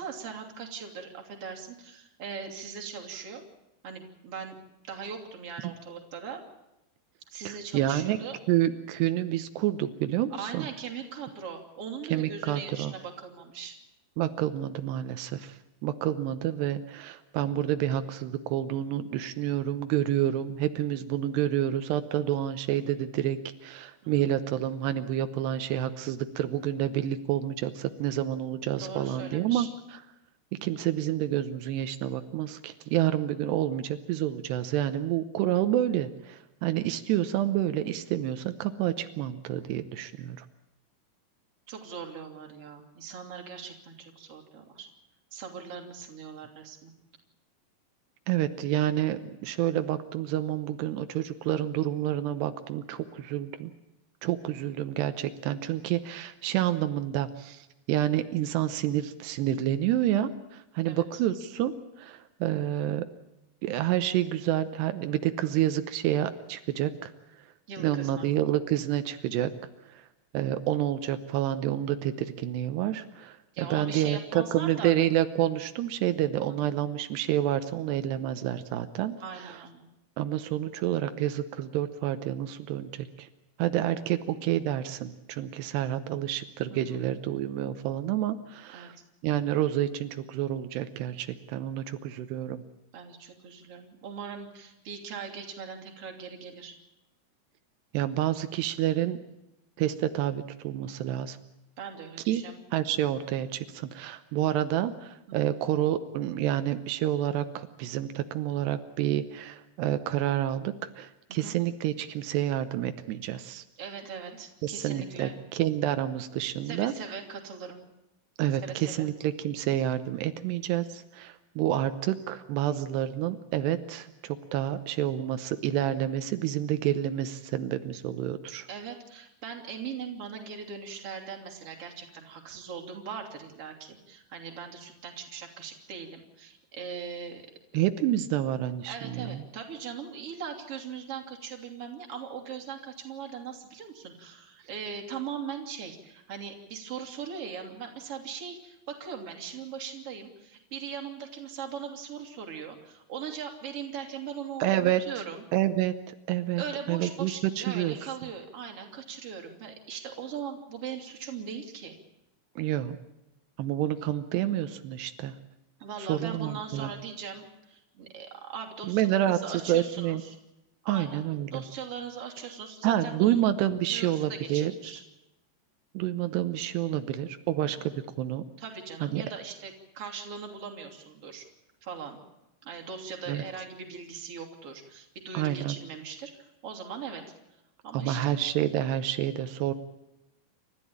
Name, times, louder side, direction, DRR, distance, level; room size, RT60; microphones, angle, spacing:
voice 1, 0.0-3.4 3.8-4.6 4.8-6.4 7.3-8.4 10.3-13.8 24.0-24.3 28.8-29.7 41.7-44.9 45.3-46.9 60.8-61.2 67.7-68.3 73.5-74.9 76.5-76.7 79.2-79.8 86.7-87.1 88.7-88.9 92.9-96.7 101.8-102.6 105.3-105.5 111.3-111.5 113.8-115.3 116.7-117.8 118.6-119.1 128.7-137.5 138.9-155.4 156.6-162.0 165.8-170.4 170.8-171.2 171.5-173.5 173.9-175.0 177.6-177.9 178.6-181.5 181.8-182.2 182.6-187.3 187.8-188.4, right 7 dB, 40° right, 2 dB, 3.4 m, -40 dB
voice 2, 7.5-8.2 8.5-10.7 12.1-12.9 14.2-29.7 30.6-40.5 48.3-53.7 54.2-63.1 63.6-67.1 67.8-69.5 69.9-70.1 70.3-79.6 80.2-83.3 83.6-89.0 89.2-92.6 97.9-99.2 99.8-101.4 102.3-102.4 102.7-113.6 114.6-116.9 118.4-128.7 137.7-139.4 154.6-155.2 155.5-156.6 156.9-157.3 157.6-158.0 162.6-163.0 163.6-165.4 166.1-166.9 168.8-169.4 169.7-170.2 170.9-171.6 172.8-174.7 175.9-178.4 179.0-179.2 183.3-183.4 185.3-185.8 187.9-189.7, right 12 dB, 90° right, 10 dB, 3.1 m, -29 dB
29.0 x 13.5 x 8.7 m, 0.91 s
omnidirectional pair, 4.7 m